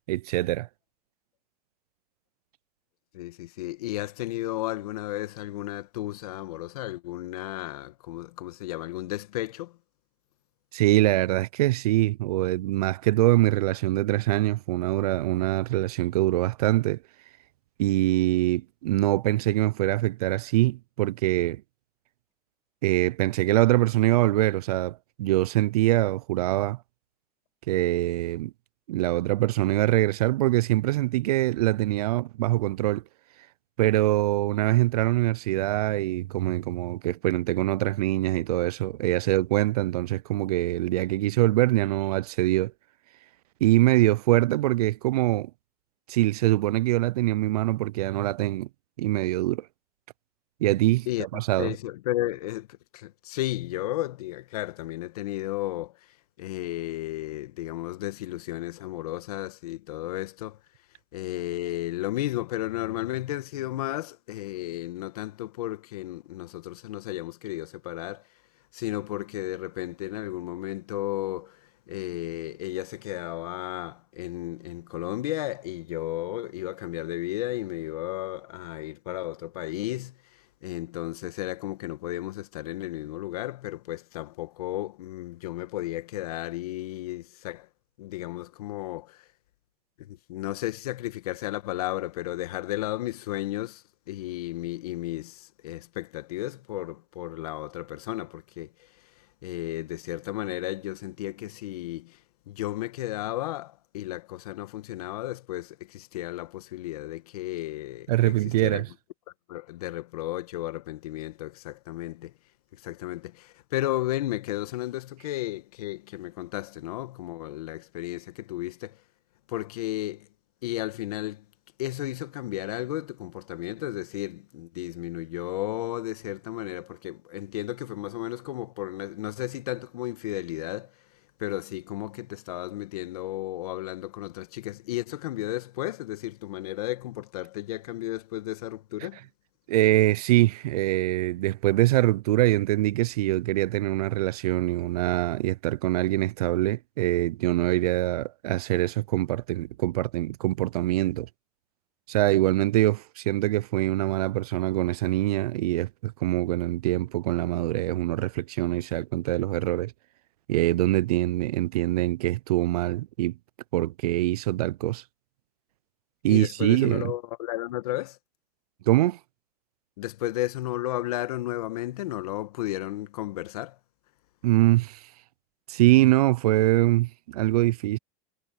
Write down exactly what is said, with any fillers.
etcétera. Sí, sí, sí. ¿Y has tenido alguna vez alguna tusa amorosa, alguna, ¿cómo, cómo se llama? ¿Algún despecho? Sí, la verdad es que sí, o, eh, más que todo mi relación de tres años fue una, dura- una relación que duró bastante y no pensé que me fuera a afectar así porque eh, pensé que la otra persona iba a volver, o sea, yo sentía o juraba que la otra persona iba a regresar porque siempre sentí que la tenía bajo control. Pero una vez entré a la universidad y como, como que experimenté con otras niñas y todo eso, ella se dio cuenta, entonces como que el día que quise volver ya no accedió. Y me dio fuerte porque es como si se supone que yo la tenía en mi mano porque ya no la tengo. Y me dio duro. ¿Y a ti Y qué ha eh, pasado? siempre, eh, cl- sí, yo, diga, claro, también he tenido, eh, digamos, desilusiones amorosas y todo esto. Eh, lo mismo, pero normalmente han sido más, eh, no tanto porque n- nosotros nos hayamos querido separar, sino porque de repente en algún momento eh, ella se quedaba en, en Colombia y yo iba a cambiar de vida y me iba a ir para otro país. Entonces era como que no podíamos estar en el mismo lugar, pero pues tampoco mm, yo me podía quedar y, sac- digamos, como, no sé si sacrificar sea la palabra, pero dejar de lado mis sueños y, mi- y mis expectativas por, por la otra persona, porque eh, de cierta manera yo sentía que si yo me quedaba y la cosa no funcionaba, después existía la posibilidad de que ¿Te existiera algún arrepintieras? tipo de reproche o arrepentimiento, exactamente, exactamente. Pero ven, me quedó sonando esto que, que, que me contaste, ¿no? Como la experiencia que tuviste, porque, y al final eso hizo cambiar algo de tu comportamiento, es decir, disminuyó de cierta manera, porque entiendo que fue más o menos como por, una- no sé si tanto como infidelidad, pero sí como que te estabas metiendo o hablando con otras chicas. ¿Y eso cambió después? Es decir, ¿tu manera de comportarte ya cambió después de esa ruptura? Eh, sí, eh, después de esa ruptura yo entendí que si yo quería tener una relación y, una, y estar con alguien estable, eh, yo no iría a hacer esos comparti- comparti- comportamientos. O sea, igualmente yo f- siento que fui una mala persona con esa niña y después como con el tiempo, con la madurez, uno reflexiona y se da cuenta de los errores. Y ahí es donde entiende, entienden que estuvo mal y por qué hizo tal cosa. ¿Y Y después de eso sí, no eh, lo hablaron otra vez? ¿cómo? Después de eso no lo hablaron nuevamente, no lo pudieron conversar. Mm, sí, no, fue mm, algo difícil.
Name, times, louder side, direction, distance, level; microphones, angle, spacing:
voice 1, 0.1-0.7 10.7-17.0 17.8-21.6 22.8-26.8 27.7-28.5 28.9-33.0 33.8-42.7 43.6-45.5 46.1-48.7 49.0-49.7 50.6-51.1 51.3-51.7 108.1-108.9 139.7-151.3 152.1-159.9 160.5-163.4 163.7-165.0 166.2-167.1 168.9-169.2 174.4-175.0 175.7-178.0, right 16 dB, 85° right, 0.5 m, -24 dB
voice 2, 3.1-9.7 51.1-51.3 51.6-56.0 56.4-60.6 61.1-68.2 68.7-87.7 88.0-89.3 90.0-102.2 102.5-108.8 109.5-112.3 112.7-119.0 119.5-120.3 120.6-121.4 121.8-130.9 131.4-139.2 166.3-168.2 170.0-173.8, left 15 dB, 80° left, 1.5 m, -33 dB
supercardioid pair, 115°, 19 cm